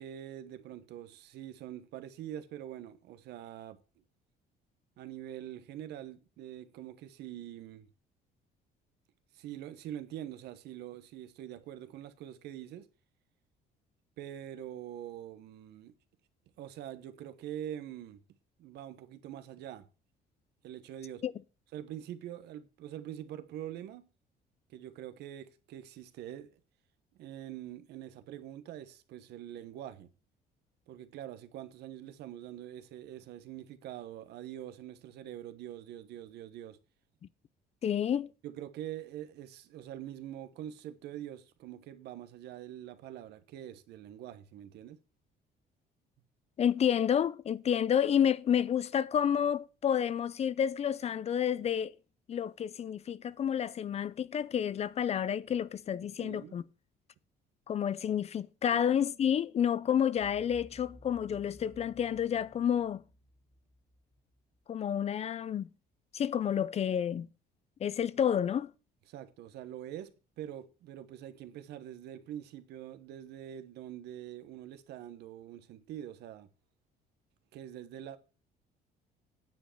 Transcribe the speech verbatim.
Eh, de pronto sí son parecidas, pero bueno, o sea, a nivel general, eh, como que sí, sí lo, sí lo entiendo, o sea, sí, lo, sí estoy de acuerdo con las cosas que dices, pero, mm, o sea, yo creo que mm, va un poquito más allá el hecho de Dios. Sí, O sea, al principio, el, o sea, el principal problema que yo creo que, que existe en, en esa pregunta es pues el lenguaje. Porque claro, ¿hace cuántos años le estamos dando ese, ese significado a Dios en nuestro cerebro? Dios, Dios, Dios, Dios, Dios. sí, Yo creo que e- es, o sea, el mismo concepto de Dios como que va más allá de la palabra que es, del lenguaje, ¿sí me entiendes? entiendo, entiendo y me, me gusta cómo podemos ir desglosando desde lo que significa como la semántica, que es la palabra y que lo que estás diciendo, Ujú. como, como el significado en sí, no como ya el hecho, como yo lo estoy planteando ya como, como una, sí, como lo que es el todo, ¿no? Exacto, o sea, lo es, pero, pero pues hay que empezar desde el principio, desde donde uno le está dando un sentido, o sea, que es desde la,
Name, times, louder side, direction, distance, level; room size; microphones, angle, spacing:
voice 1, 0.0-3.8 5.0-7.9 9.3-12.9 14.2-15.9 16.6-18.2 18.6-19.9 20.6-21.2 21.7-24.1 24.7-26.6 27.2-30.1 30.9-36.8 38.4-45.0 56.2-56.5 58.7-58.8 69.1-70.1 70.4-76.5 77.5-78.2, right 11 dB, 75° right, 1.2 m, -44 dB
voice 2, 37.8-38.3 46.6-51.9 52.3-56.6 57.7-63.0 64.7-65.7 66.1-67.3 67.8-68.7, left 9 dB, 40° left, 0.5 m, -30 dB
sound 1, 60.1-65.0, equal, 90° left, 3.0 m, -57 dB
9.4 x 5.1 x 7.7 m
cardioid pair, 110°, 17 cm